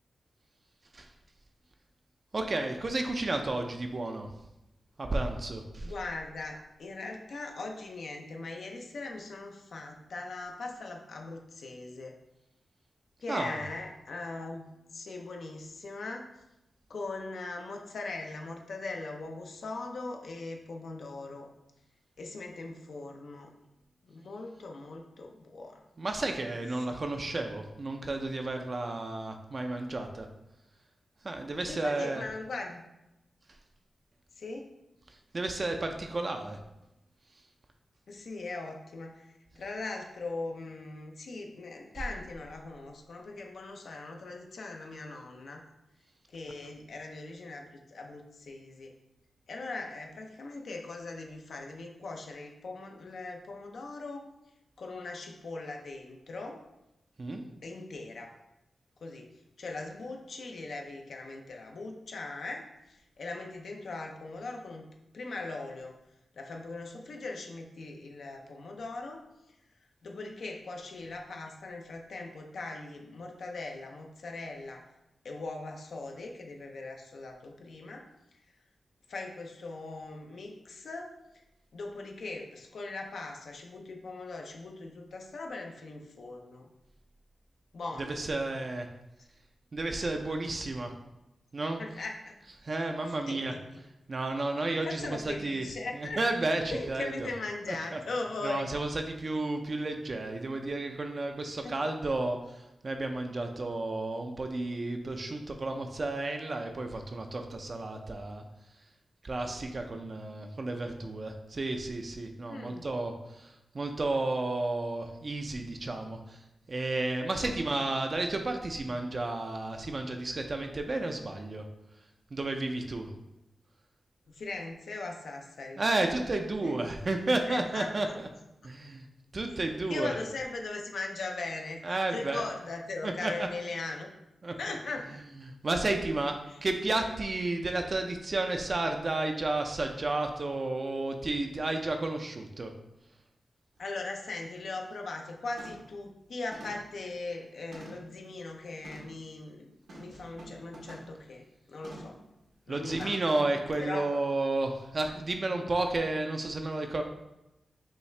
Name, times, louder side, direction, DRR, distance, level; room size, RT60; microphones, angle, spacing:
voice 1, 2.3-4.3 5.0-5.9 13.3-13.7 26.0-30.3 31.2-32.2 35.3-36.6 57.2-57.5 88.0-88.9 89.7-90.9 91.5-91.8 92.6-93.5 94.1-95.7 95.9-97.3 97.7-98.0 98.4-108.4 109.2-116.4 116.7-121.6 122.3-123.1 125.8-128.1 128.6-129.1 129.3-130.2 131.8-132.4 133.0-133.5 134.4-134.5 135.4-142.7 152.7-157.0, right 2 dB, 45° right, 4 dB, 0.4 m, -32 dB
voice 2, 5.8-12.2 13.2-16.3 16.9-21.5 22.2-23.5 24.0-25.8 26.9-27.0 31.6-32.8 34.4-34.7 38.1-45.6 46.3-48.9 49.5-54.3 54.8-56.6 57.6-58.3 59.0-59.3 59.6-64.9 65.1-66.0 66.4-69.2 70.0-74.8 75.2-78.1 79.1-81.1 81.7-86.7 87.7-88.2 91.8-92.4 93.3-93.6 94.9-96.2 96.7-98.7 101.6-101.7 109.4-109.7 112.5-112.9 117.4-117.5 124.3-125.8 126.6-126.8 127.5-128.2 129.9-134.1 134.6-135.2 136.5-136.6 143.8-152.2 152.7-153.2 153.8-154.1, left 3 dB, 75° left, 2 dB, 0.5 m, -40 dB
sound 1, 143.8-143.9 144.3-144.6 144.9-145.2 145.6-146.0 146.5-148.2 148.8-149.2 149.9-151.2 151.8-152.2 152.9-153.3 153.7-153.8, right 1 dB, 75° right, 1.0 m, -48 dB
5.3 x 2.4 x 3.2 m, 0.92 s
wide cardioid pair, 90°, 0 cm